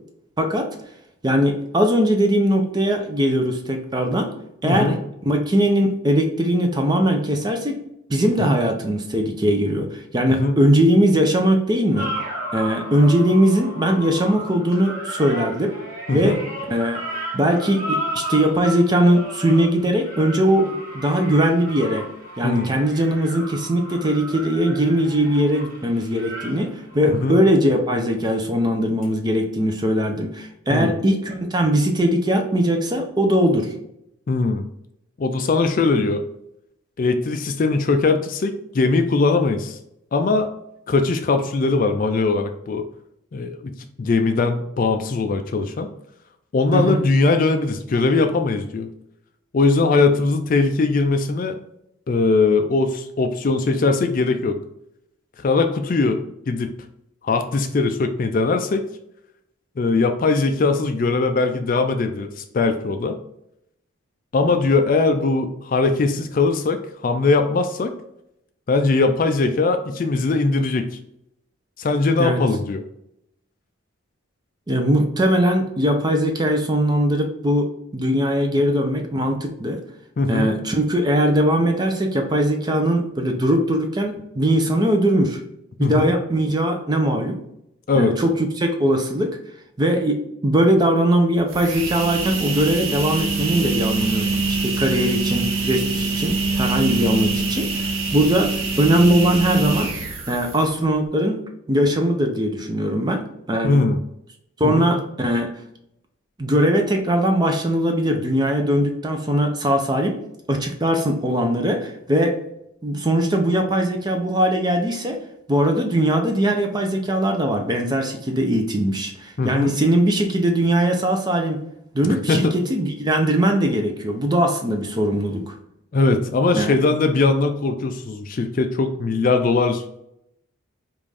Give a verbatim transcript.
Fakat yani az önce dediğim noktaya geliyoruz tekrardan. Eğer Hı-hı. makinenin elektriğini tamamen kesersek bizim de hayatımız tehlikeye giriyor. Yani Hı-hı. önceliğimiz yaşamak değil mi? Ee, önceliğimizin ben yaşamak olduğunu söylerdim. Hı-hı. Ve e, belki işte yapay zekanın suyuna giderek önce o daha güvenli bir yere, yani Hı-hı. kendi canımızın kesinlikle tehlikeye girmeyeceği bir yere gitmemiz gerektiğini ve Hı-hı. böylece yapay zekayı sonlandırmamız gerektiğini söylerdim. Eğer Hı-hı. ilk yöntem bizi tehlikeye atmayacaksa o da olur. Hı-hı. O da sana şöyle diyor. Elektrik sistemini çökertirsek gemiyi kullanamayız. Ama kaçış kapsülleri var manuel olarak bu e, gemiden bağımsız olarak çalışan. Onlarla Hı-hı. dünyaya dönebiliriz. Görevi yapamayız diyor. O yüzden hayatımızın tehlikeye girmesine e, o opsiyonu seçersek gerek yok. Kara kutuyu gidip hard diskleri sökmeyi denersek e, yapay zekasız göreve belki devam edebiliriz. Belki o da. Ama diyor eğer bu hareketsiz kalırsak, hamle yapmazsak bence yapay zeka ikimizi de indirecek. Sence ne evet. yapalım diyor. Ya, muhtemelen yapay zekayı sonlandırıp bu dünyaya geri dönmek mantıklı. Hı hı. E, çünkü eğer devam edersek yapay zekanın böyle durup dururken bir insanı öldürmüş. Bir daha yapmayacağı ne malum. Evet. E, çok yüksek olasılık ve böyle davranan bir yapay zeka varken o göreve devam etmenin de bir anlamı yok. İşte kariyer için, prestij için, herhangi bir amaç için. Burada önemli olan her zaman e, astronotların yaşamıdır diye düşünüyorum ben. E, hmm. Sonra e, göreve tekrardan başlanılabilir. Dünyaya döndükten sonra sağ salim açıklarsın olanları ve sonuçta bu yapay zeka bu hale geldiyse, bu arada dünyada diğer yapay zekalar da var. Benzer şekilde eğitilmiş. Hmm. Yani senin bir şekilde dünyaya sağ salim dönüp şirketi bilgilendirmen de gerekiyor. Bu da aslında bir sorumluluk. Evet ama evet. şeyden de bir yandan korkuyorsunuz. Şirket çok milyar dolar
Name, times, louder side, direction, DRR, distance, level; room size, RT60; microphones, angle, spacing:
voice 1, 0.4-0.7 1.2-4.3 4.6-5.0 5.3-7.8 8.1-12.1 12.5-15.7 16.1-17.0 17.3-22.0 22.4-33.7 46.7-47.0 72.2-72.4 74.7-79.8 80.3-85.4 85.8-87.4 88.0-89.4 89.8-94.3 94.6-99.9 100.3-101.4 101.7-103.2 103.5-103.8 104.6-105.5 106.4-110.2 110.5-112.4 112.8-115.2 115.5-121.6 121.9-122.4 122.7-125.5 126.5-126.7, equal, 20° right, 4 dB, 0.5 m, -20 dB
voice 2, 4.6-5.0 8.4-8.5 10.3-10.5 16.1-16.4 22.4-22.7 27.1-27.4 30.7-30.9 34.3-34.6 35.2-36.2 37.0-39.8 40.1-40.5 40.9-42.9 43.3-43.7 44.0-45.9 46.5-48.9 49.5-51.6 52.1-54.6 55.4-56.2 56.5-56.7 57.2-58.8 59.8-63.2 64.3-67.9 68.7-70.9 71.8-72.8 80.2-80.5 85.8-86.1 87.9-88.2 96.9-97.1 103.6-104.0 104.6-104.9 119.4-119.7 122.1-122.5 125.9-130.0, left 3 dB, 40° left, 6 dB, 0.3 m, -20 dB
sound 1, 12.0-27.5 29.0-29.1, equal, 40° right, 1.2 m, -33 dB
sound 2, 91.4-100.8, right 3 dB, 70° right, 0.8 m, -24 dB
5.3 x 2.5 x 3.3 m, 0.79 s
head